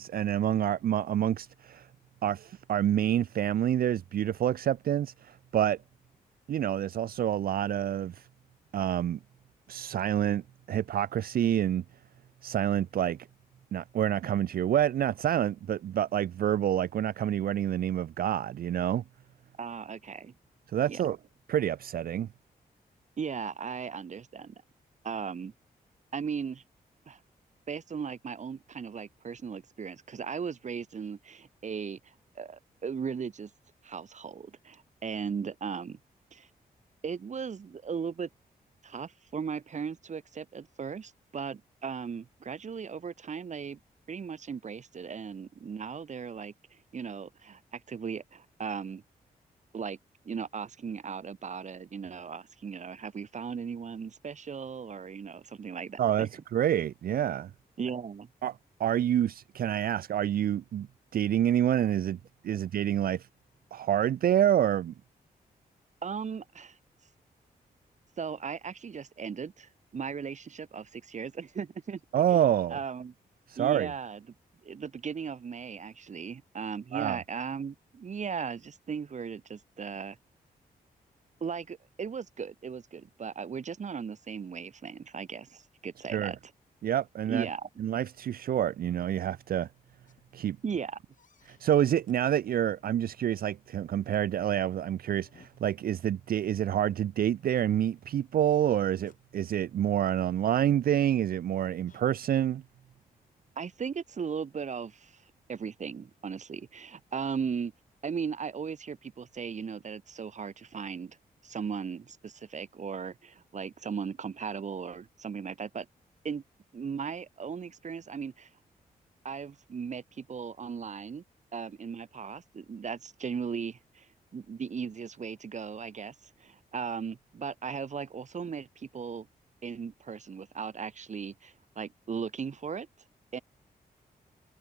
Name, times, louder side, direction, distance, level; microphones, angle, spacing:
voice 1, 0.0-1.9 2.2-5.8 6.5-8.3 8.7-9.2 9.7-10.4 10.7-11.8 12.4-13.2 13.7-19.0 20.7-21.2 21.5-22.3 56.0-57.5 58.4-58.5 58.8-60.9 61.1-62.2 62.4-63.3 63.7-64.9 72.1-72.8 73.5-73.9 76.9-77.2 86.1-86.3 86.8-87.5 87.8-89.7 90.3-90.6 91.5-102.6, right 10 dB, 70° right, 0.4 m, -27 dB
voice 2, 19.6-20.3 20.9-21.0 23.2-24.5 25.0-25.5 26.1-26.6 27.1-27.2 27.7-33.5 33.8-36.0 36.3-36.5 37.0-38.3 38.8-43.8 44.1-49.0 49.7-50.0 50.2-56.3 57.8-58.3 62.5-62.6 66.0-66.8 68.2-72.0 72.7-73.1 73.6-74.2 74.6-80.2 81.4-86.4 87.3-87.7 90.6-91.0 103.6-105.2 105.5-107.7 108.0-111.2 111.4-115.9 116.2-116.4 116.7-118.5 119.2-121.2 121.5-126.1 126.4-129.3 129.6-132.9 133.3-133.4, right 6 dB, 50° right, 0.9 m, -37 dB
sound 1, 87.7-103.5, left 6 dB, 55° left, 5.8 m, -69 dB
cardioid pair, 80°, 16 cm